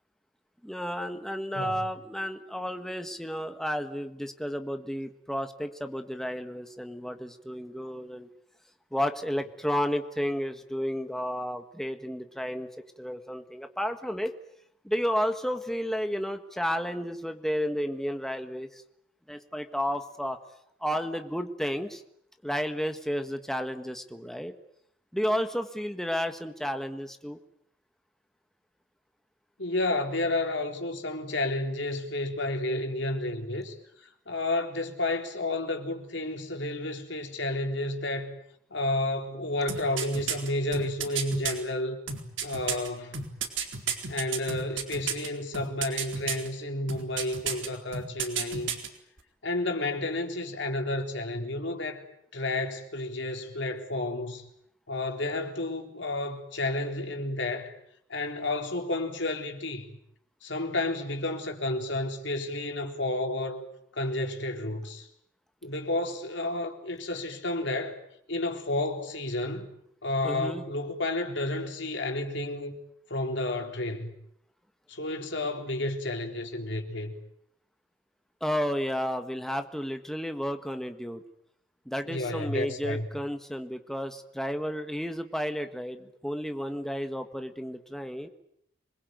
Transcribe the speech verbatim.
Uh, and and, Yes. uh, and always, you know, as we've discussed about the prospects about the railways and what is doing good and what electronic thing is doing uh, great in the train sector or something. Apart from it, do you also feel like, you know, challenges were there in the Indian railways? Despite of uh, all the good things, railways face the challenges too, right? Do you also feel there are some challenges too? Yeah, there are also some challenges faced by rail, Indian railways. Uh, despite all the good things, railways face challenges that uh, overcrowding is a major issue in general, uh, and uh, especially in submarine trains in Mumbai, Kolkata, Chennai. And the maintenance is another challenge. You know that tracks, bridges, platforms, uh, they have to uh, challenge in that. And also punctuality sometimes becomes a concern, especially in a fog or congested routes. Because uh, it's a system that in a fog season, uh, Mm-hmm. loco pilot doesn't see anything from the train. So it's a biggest challenges in railway. Oh yeah, we'll have to literally work on it, dude. That is Yeah, some yeah, that's major right. concern because driver he is a pilot, right? Only one guy is operating the train.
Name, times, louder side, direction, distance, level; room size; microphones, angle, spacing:
voice 1, 0.6-8.3 8.9-12.7 13.0-14.3 14.8-18.8 19.3-20.4 20.8-22.0 22.4-24.5 25.1-27.4 70.2-70.6 78.4-81.2 81.8-88.3, equal, ahead, 1.6 m, -32 dB
voice 2, 29.6-33.7 34.0-38.4 38.7-42.0 42.4-43.2 44.1-48.8 49.4-52.0 52.3-54.5 54.9-57.7 58.1-59.9 60.4-63.7 63.9-65.1 65.6-68.0 68.3-69.7 70.0-72.7 73.1-74.1 74.9-77.1 82.1-83.1, left 2 dB, 65° left, 3.9 m, -31 dB
sound 1, 39.7-41.5 42.1-45.3 45.5-46.5 46.9-47.7 47.9-48.9 49.2-49.3, right 7 dB, 75° right, 4.2 m, -31 dB
27.0 x 21.5 x 9.4 m
head